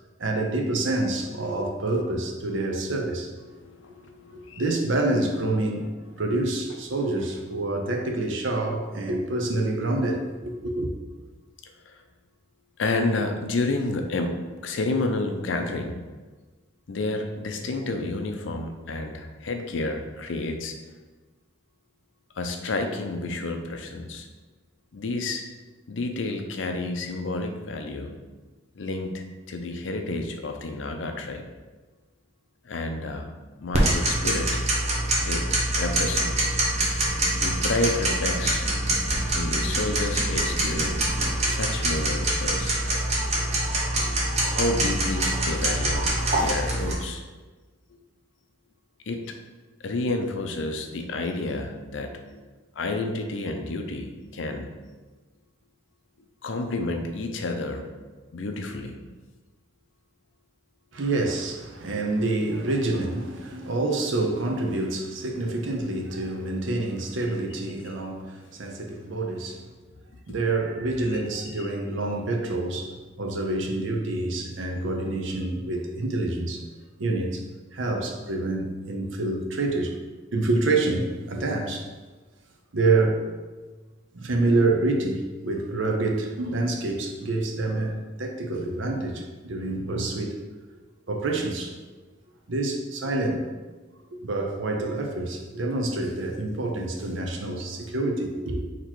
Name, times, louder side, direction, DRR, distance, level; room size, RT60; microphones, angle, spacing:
voice 1, 0.2-3.3 4.3-5.9 6.2-10.9 60.9-69.7 70.3-76.7 77.0-77.4 77.7-79.9 80.3-81.9 82.7-83.3 84.1-90.4 91.1-91.7 92.5-93.5 94.1-98.7, right 2 dB, 75° right, 3 dB, 0.7 m, -27 dB
voice 2, 3.6-4.6 11.8-12.0 12.8-14.4 14.6-16.0 16.9-20.8 22.4-24.3 24.9-25.4 25.9-28.2 28.7-31.4 32.6-34.6 35.2-35.5 35.8-36.5 37.4-38.6 39.4-41.0 41.4-42.8 44.5-47.2 49.1-49.4 49.8-52.4 52.8-54.7 56.4-57.9 58.3-58.9 63.6-63.7 71.1-71.2 71.6-71.7, left 2 dB, 75° left, 5 dB, 0.5 m, -30 dB
Tick-tock, 33.7-46.9, right 1 dB, 35° right, 0.7 m, -25 dB
4.0 x 3.0 x 4.4 m, 1.3 s
head